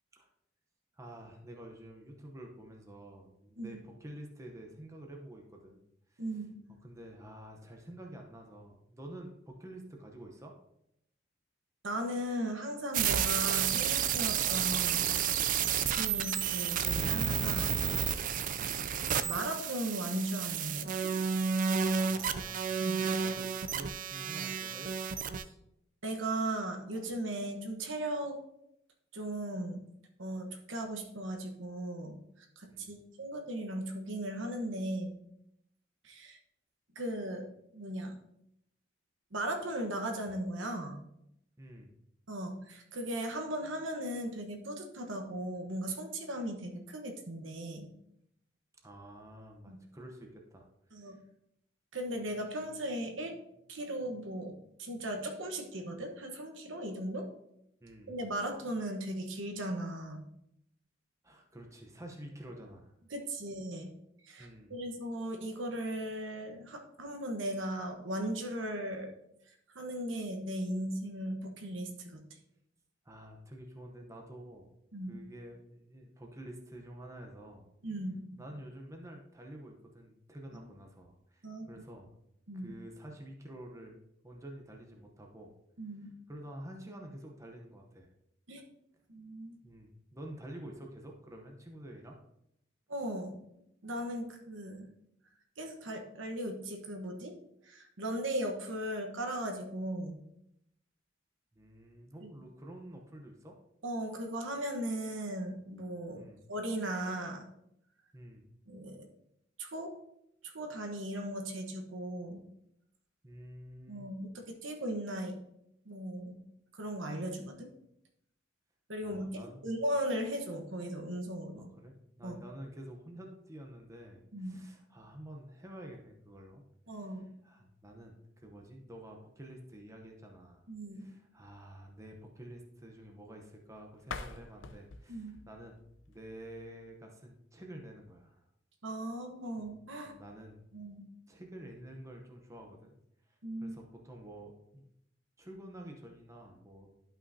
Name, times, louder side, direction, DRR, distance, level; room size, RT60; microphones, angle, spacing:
voice 1, 0.9-6.2 6.8-10.6 21.8-24.9 32.7-32.9 41.6-41.9 48.8-51.2 57.8-58.1 61.2-62.9 64.4-64.8 73.0-74.7 75.1-77.7 78.4-82.1 82.5-84.0 84.2-85.5 86.3-88.1 89.6-92.2 101.5-103.6 106.1-106.4 108.1-108.5 113.2-114.1 119.0-119.7 121.6-126.6 126.9-127.1 127.4-130.6 131.0-135.8 136.1-138.4 139.6-139.8 140.1-140.6 141.3-142.9 143.3-144.9 145.4-146.9, right 1 dB, 15° right, 1 dB, 0.8 m, -49 dB
voice 2, 6.2-6.5 11.8-15.1 15.3-17.7 18.8-21.2 22.8-23.1 25.4-25.5 26.0-28.4 29.1-29.8 30.2-35.2 36.0-36.4 36.9-37.5 37.7-38.2 39.3-41.0 42.3-47.9 49.7-49.8 50.9-51.2 51.9-53.4 53.7-57.3 58.1-60.2 63.1-63.9 64.2-69.1 69.5-72.2 74.9-75.2 77.8-78.2 81.4-81.7 82.5-82.7 85.8-86.1 88.5-88.6 89.1-89.6 92.9-93.4 93.8-94.9 95.6-97.4 97.6-100.1 102.2-102.3 103.8-106.2 106.5-107.5 108.7-109.1 109.6-109.9 110.4-112.4 113.9-115.4 115.8-116.4 116.7-117.7 118.9-121.7 122.2-122.3 124.3-124.6 126.9-127.2 130.7-131.0 135.1-135.4 138.8-140.1 140.7-141.0 143.4-143.8, right 1 dB, 80° right, 4 dB, 1.2 m, -37 dB
sound 1, 12.9-25.4, right 7 dB, 45° right, 0.4 m, -31 dB
sound 2, 134.0-136.9, left 4 dB, 70° left, 0.5 m, -46 dB
11.5 x 5.6 x 2.8 m, 0.78 s
head